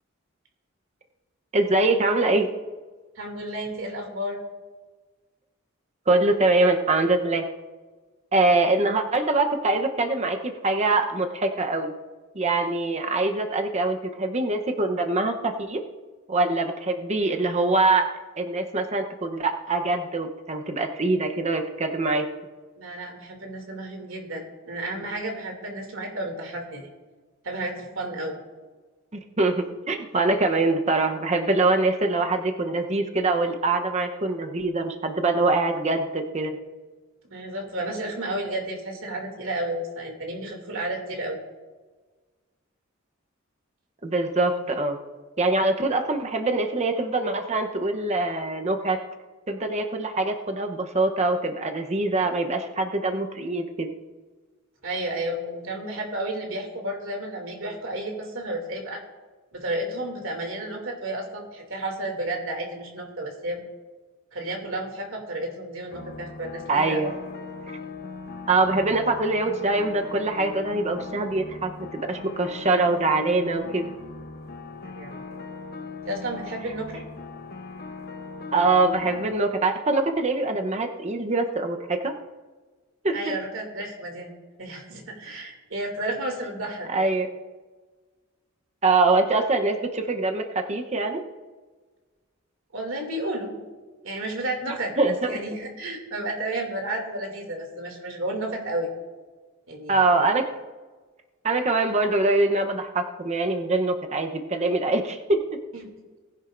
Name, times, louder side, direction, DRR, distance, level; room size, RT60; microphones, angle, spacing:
voice 1, 1.5-2.5 6.1-7.4 8.3-11.9 12.3-15.8 16.3-18.0 18.4-22.2 29.4-36.6 44.0-45.0 45.4-49.0 49.5-53.9 66.7-67.1 68.5-73.9 78.5-82.1 83.0-83.1 86.9-87.3 88.8-90.4 90.7-91.2 95.0-95.3 99.9-100.5 101.4-105.4, right 2 dB, 35° right, 5 dB, 0.9 m, -23 dB
voice 2, 3.2-4.4 22.8-26.9 27.4-28.4 37.3-41.4 54.8-59.0 59.5-63.6 64.3-67.0 74.8-75.4 76.0-77.0 83.1-84.3 84.6-87.1 92.7-93.5 94.0-98.9 99.7-100.0 105.7-105.9, right 1 dB, 90° right, 2 dB, 2.6 m, -32 dB
sound 1, 65.9-79.3, left 4 dB, 50° left, 0.9 m, -39 dB
19.0 x 10.5 x 2.6 m, 1.3 s
head